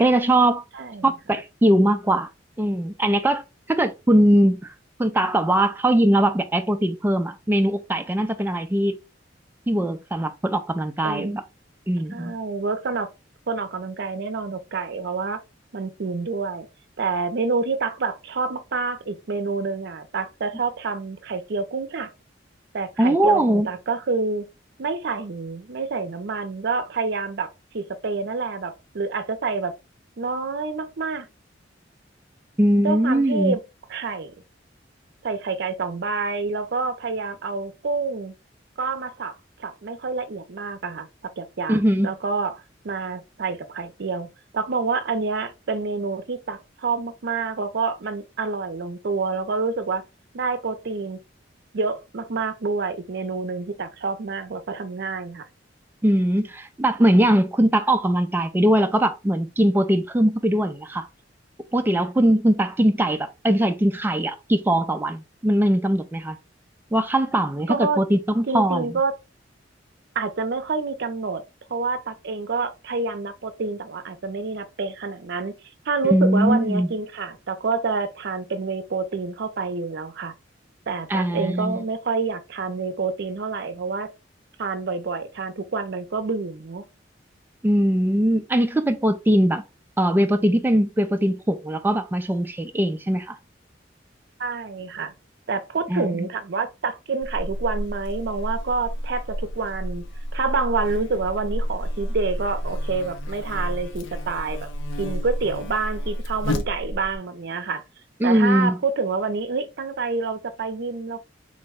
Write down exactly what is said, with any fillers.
ก็เลยจะชอบใช่ชอบแบบยิวมากกว่าอืมอันเนี้ยก็ถ้าเกิดคุณคุณตาแบบว่าเข้ายิมแล้วแบบอยากได้โปรตีนเพิ่มอ่ะเมนูอกไก่ก็น่าจะเป็นอะไรที่ที่เวิร์กสำหรับคนออกกำลังกายแบบเป็นอืมใช่เวิร์กสำหรับคนออกกำลังกายแน่นอนอกไก่เพราะว่ามันซีนด้วยแต่เมนูที่ตักแบบชอบมากๆอีกเมนูหนึ่งอ่ะตักจะชอบทำไข่เจียวกุ้งสับแต่โอ้ไข่เจียวของตักก็คือไม่ใส่ไม่ใส่น้ำมันก็พยายามแบบฉีดสเปรย์นั่นแหละแบบหรืออาจจะใส่แบบน้อยมากอืๆด้วยความที่มไข่ใส่ไข่ไก่สองใบแล้วก็พยายามเอากุ้งก็มาสับสับไม่ค่อยละเอียดมากอะค่ะสับหยาอือหือบๆแล้วก็มาใส่กับไข่เจียวตักมองว่าอันเนี้ยเป็นเมนูที่ตักชอบมากๆแล้วก็มันอร่อยลงตัวแล้วก็รู้สึกว่าได้โปรตีนเยอะมากๆด้วยอีกเมนูหนึ่งที่ตักชอบมากแล้วก็ทำง่ายค่ะอืมแบบเหมือนอย่างคุณตักออกกำลังกายไปด้วยแล้วก็แบบเหมือนกินโปรตีนเพิ่มเข้าไปด้วยอย่างเงี้ยค่ะปกติแล้วคุณคุณตักกินไก่แบบเอ้ยไม่ใช่กินไข่อ่ะกี่ฟองต่อวันมันมันมีกำหนดไหมคะว่าขั้นต่ำเลยถ้าก็เกิดโปรตีนต้องจพออะไรอย่างเงี้ยริงๆก็ อาจจะไม่ค่อยมีกำหนดเพราะว่าตักเองก็พยายามนับโปรตีนแต่ว่าอาจจะไม่ได้นับเป๊ะขนาดนั้นถ้าอืรู้สึกว่าวันนี้กินมขาดตักก็จะทานเป็นเวย์โปรตีนเข้าไปอยู่แล้วค่ะแต่อ่ตักเองก็าไม่ค่อยอยากทานเวย์โปรตีนเท่าไหร่เพราะว่าทานบ่อยๆทานทุกวันมันก็เบื่อเนอะอืมอันนี้คือเป็นโปรตีนแบบเอ่อเวย์โปรตีนที่เป็นเวย์โปรตีนผงแล้วก็แบบมาชงเชคเองใช่ไหมคะใช่ค่ะแต่พูดถึงอ่าถามว่าตักกินไข่ทุกวันไหมมองว่าก็แทบจะทุกวันถ้าบางวันรู้สึกว่าวันนี้ขอชีทเดย์ก็โอเคแบบไม่ทานเลยฟรีสไตล์แบบกินก๋วยเตี๋ยวบ้างกินข้าวมันไก่บ้างแบบเนี้ยค่ะอืแต่ถ้ามพูดถึงว่าวันนี้เฮ้ยตั้งใจเราจะไปยิมเรา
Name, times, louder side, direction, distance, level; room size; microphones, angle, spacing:
voice 1, 0.0-0.6 1.0-2.3 2.6-3.4 3.7-4.7 5.0-9.0 9.7-11.4 11.9-12.4 23.0-23.7 32.6-33.6 41.7-42.1 56.0-61.1 61.7-66.4 66.9-69.0 76.0-76.9 81.1-81.8 87.6-89.6 90.0-93.4 95.9-96.3 108.2-108.8, right 1 dB, 10° right, 0.3 m, -21 dB
voice 2, 0.7-1.1 11.0-11.4 12.1-13.1 13.5-15.4 15.7-16.7 17.0-22.1 22.7-24.5 24.8-29.7 30.2-31.3 32.8-33.6 33.9-34.3 35.2-38.3 38.8-42.5 42.8-44.3 44.5-50.0 50.3-51.2 51.7-55.4 67.7-68.0 68.5-69.1 70.2-71.4 71.7-75.5 75.9-80.3 80.9-84.1 84.6-86.8 94.4-95.1 95.5-100.0 100.3-104.7 105.0-107.8 108.2-111.2, right 4 dB, 65° right, 0.5 m, -27 dB
Buzz, 97.2-107.2, equal, 80° left, 0.6 m, -30 dB
3.8 x 2.1 x 3.4 m
head